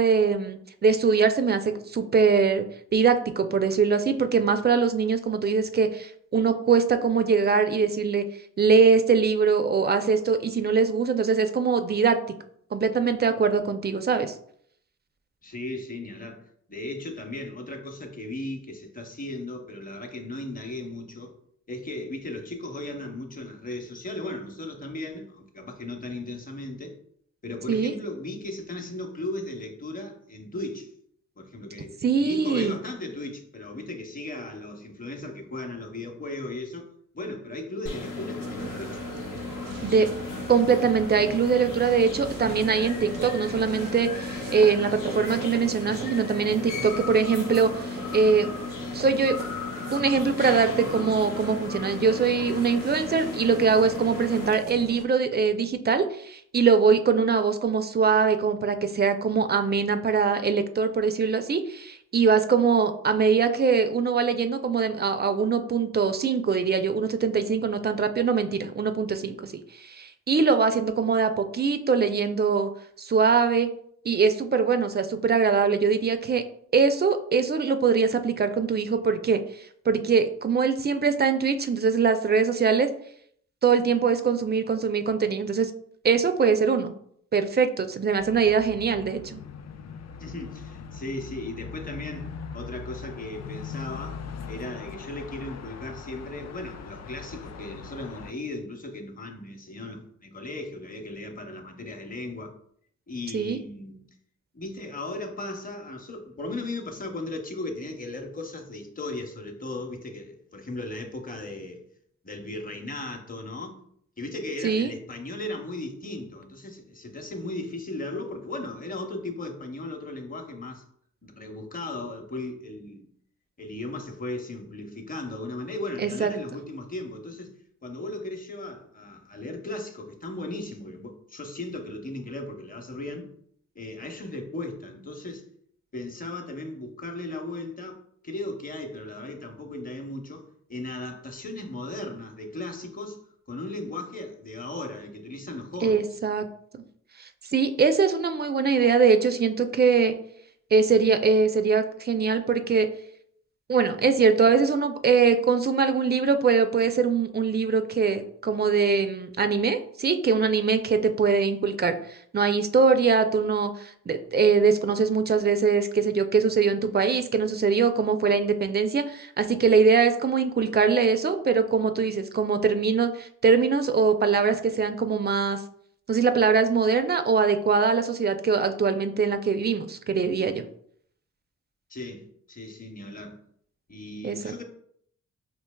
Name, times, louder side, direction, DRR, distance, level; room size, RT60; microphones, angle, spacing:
voice 1, 0.0-2.6 2.9-8.2 8.6-12.2 12.7-14.3 27.7-27.9 32.0-32.8 39.8-40.1 40.5-48.5 48.9-49.4 49.9-69.4 69.8-72.7 73.0-73.7 74.1-76.4 76.7-79.4 79.9-82.9 83.6-85.7 86.0-86.9 87.3-89.4 103.3-103.6 114.6-114.9 126.0-126.3 145.8-146.5 146.7-146.8 147.2-150.1 150.7-152.9 153.7-175.6 176.1-180.7 184.2-184.5, right 5 dB, 30° right, 9 dB, 0.4 m, -22 dB
voice 2, 15.4-21.3 21.7-26.9 27.4-30.9 31.4-36.9 37.1-39.0 90.2-94.2 94.5-102.5 103.1-104.0 104.5-111.8 112.2-113.8 114.2-120.8 121.2-123.1 123.6-127.5 127.8-133.3 133.7-135.4 135.9-138.0 138.2-143.2 143.5-146.1 181.9-183.4 183.9-184.6, left 2 dB, 25° left, 3 dB, 0.8 m, -36 dB
sound 1, 37.9-54.5, left 3 dB, 80° left, 0.8 m, -35 dB
sound 2, 38.4-55.0, right 4 dB, 80° right, 0.6 m, -40 dB
sound 3, 88.2-98.3, left 6 dB, 55° left, 0.4 m, -40 dB
4.5 x 2.8 x 2.2 m, 0.65 s
cardioid pair, 55°, 32 cm